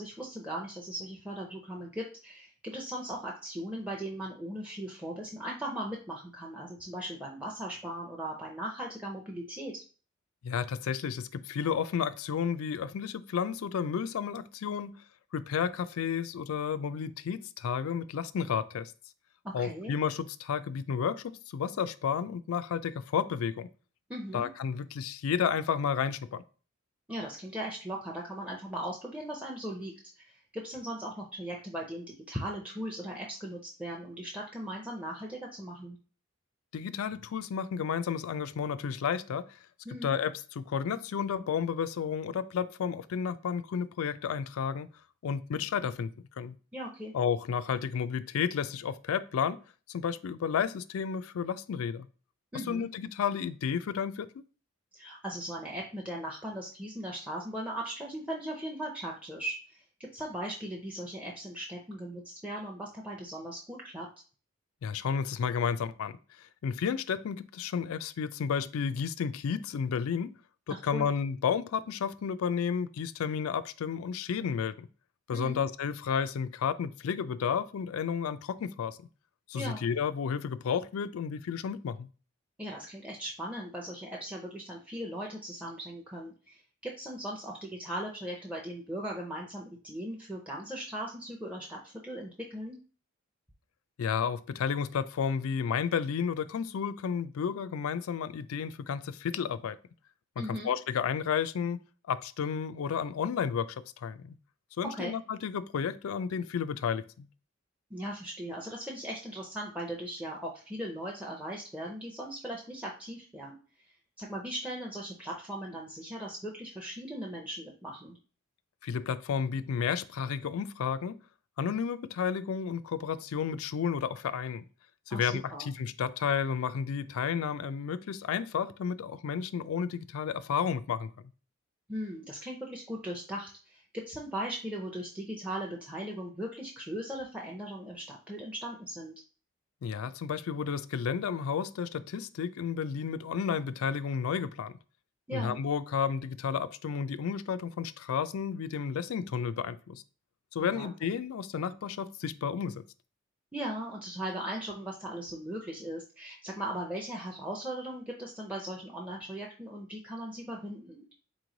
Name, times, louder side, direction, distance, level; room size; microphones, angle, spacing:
voice 1, 0.0-9.8 19.4-19.9 24.1-24.5 27.1-36.0 39.9-40.1 46.7-47.1 52.5-52.9 54.9-64.1 70.7-71.1 75.3-75.6 79.5-79.8 82.6-92.8 100.4-100.7 104.9-105.2 107.9-113.6 114.2-118.2 125.1-125.7 131.9-139.1 145.3-145.6 150.6-151.2 153.5-161.0, right 1 dB, 5° right, 0.5 m, -38 dB
voice 2, 10.4-15.0 15.3-18.9 19.5-23.7 24.3-26.4 36.7-39.6 40.0-44.9 45.2-46.6 47.1-49.6 49.9-52.1 52.7-54.3 64.8-70.4 70.7-74.9 75.3-79.0 79.5-82.1 94.0-99.8 100.4-101.8 102.1-104.3 104.8-107.3 118.8-121.2 121.6-124.6 125.1-131.1 139.8-144.7 145.3-150.0 150.5-152.8, left 7 dB, 80° left, 0.3 m, -32 dB
4.2 x 3.1 x 3.8 m
head